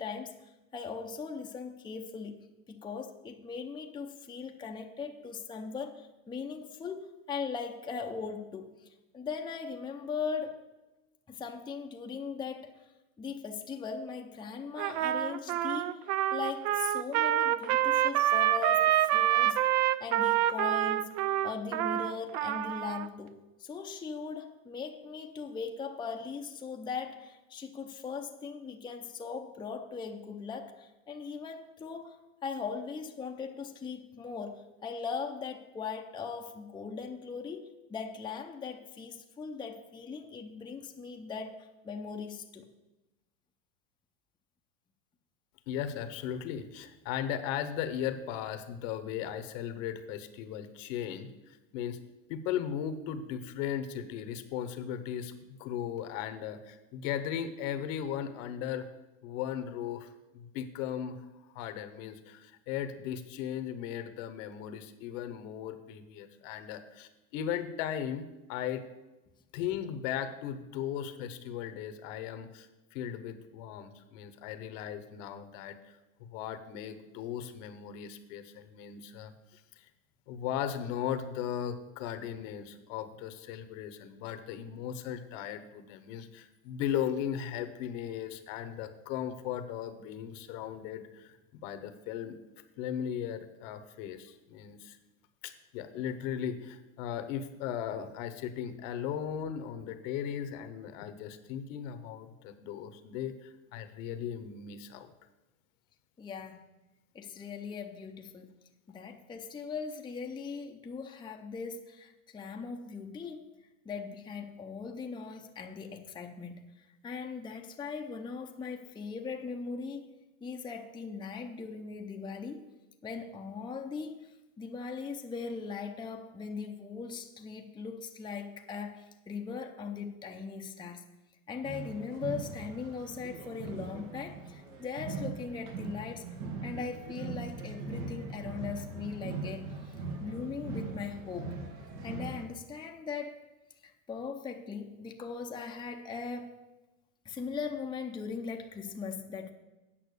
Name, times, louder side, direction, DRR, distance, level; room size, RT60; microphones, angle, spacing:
voice 1, 0.0-10.6 11.3-12.7 13.2-16.0 16.3-19.6 20.0-21.1 21.4-42.7 106.2-106.6 107.1-108.5 108.9-113.4 113.9-120.0 120.4-122.6 123.0-124.3 124.6-131.0 131.5-136.3 136.6-141.5 142.0-143.4 143.8-146.5 147.2-149.5, left 5 dB, 10° left, 3 dB, 0.6 m, -39 dB
Trumpet, 14.8-23.1, right 12 dB, 55° right, 0.6 m, -27 dB
voice 2, 45.7-52.0 52.3-58.9 59.2-61.2 61.5-68.8 69.5-76.0 76.3-79.9 80.3-92.4 92.8-95.0 95.4-105.1, left 9 dB, 60° left, 10 dB, 1.1 m, -37 dB
sound 1, 131.6-142.4, right 3 dB, 80° right, 2.0 m, -40 dB
8.7 x 5.9 x 6.7 m, 1.0 s
supercardioid pair, 115°, 42 cm